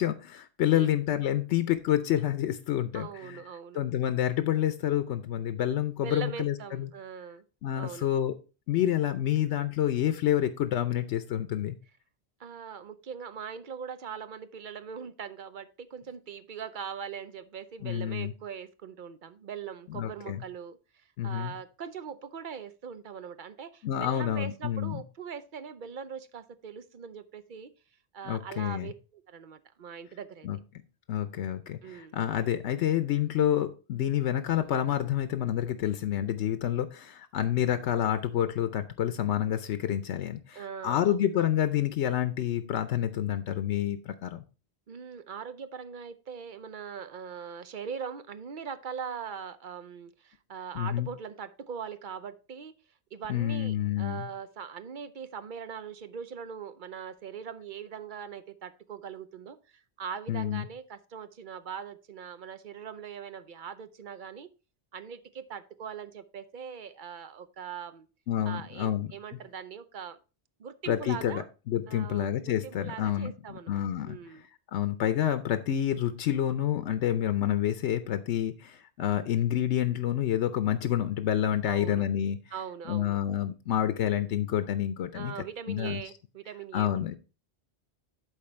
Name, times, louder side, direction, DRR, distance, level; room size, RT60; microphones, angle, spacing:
voice 1, 0.0-3.4 3.8-6.9 7.6-8.3 8.7-11.8 17.8-18.3 19.9-20.4 21.2-21.5 23.8-25.0 28.2-28.9 30.4-30.6 31.1-44.4 50.7-51.1 53.3-54.3 60.3-60.7 68.3-69.1 70.9-74.2 74.7-82.4 82.9-85.3 85.7-86.0 86.7-87.2, left 11 dB, 90° left, 11 dB, 0.9 m, -28 dB
voice 2, 2.9-3.8 6.0-7.4 7.7-8.1 12.4-27.7 28.1-30.5 31.8-32.2 40.5-41.3 44.9-52.7 53.1-64.5 64.9-68.1 68.5-70.2 70.6-71.5 71.9-74.5 81.7-82.1 82.5-83.2 85.1-87.2, right 7 dB, 50° right, 12 dB, 0.8 m, -41 dB
11.0 x 4.2 x 4.3 m, 0.32 s
omnidirectional pair, 1.1 m